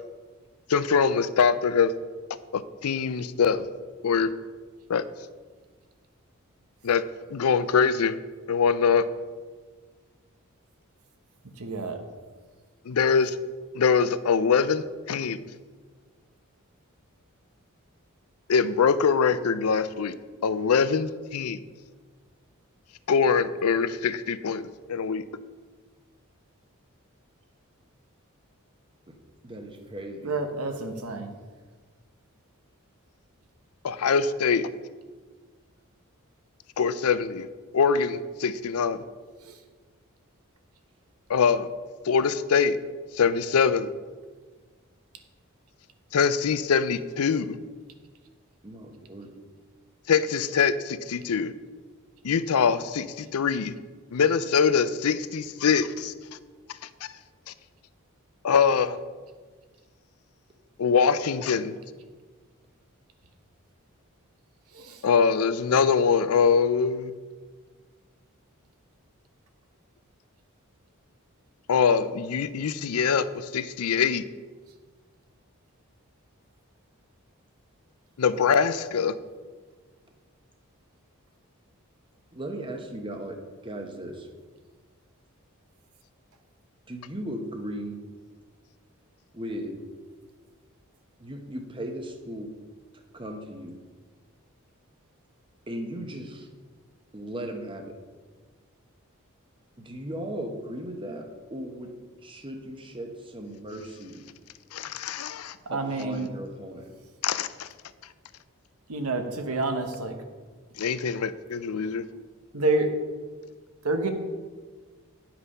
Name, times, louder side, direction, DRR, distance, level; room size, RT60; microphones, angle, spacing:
voice 1, 0.7-1.9 2.5-3.7 4.0-4.3 4.9-5.0 6.8-7.0 7.3-8.2 8.5-9.1 12.9-13.4 13.7-15.4 18.5-20.1 20.4-21.6 23.1-25.2 33.8-34.7 36.8-37.5 37.7-39.0 41.3-41.7 42.0-42.8 43.1-43.9 46.1-47.6 50.1-51.5 52.2-53.7 54.1-56.1 58.4-59.0 60.8-61.8 65.0-67.1 71.7-74.2 78.2-79.2 104.7-105.5 107.2-107.7 110.8-112.0, left 6 dB, 90° left, 14 dB, 0.5 m, -23 dB
voice 2, 11.6-12.0 30.2-31.3 39.4-39.6 64.7-65.0 105.7-106.3 108.9-110.1 112.5-112.9 113.8-114.1, right 2 dB, 85° right, 6 dB, 1.1 m, -28 dB
voice 3, 29.4-30.3 48.6-49.4 82.3-84.3 86.9-88.0 89.3-89.8 91.2-92.6 93.1-93.8 95.7-96.5 97.1-97.9 99.8-101.9 102.2-104.2 105.7-106.9, right 1 dB, 25° right, 4 dB, 1.0 m, -37 dB
10.0 x 6.0 x 5.4 m, 1.4 s
head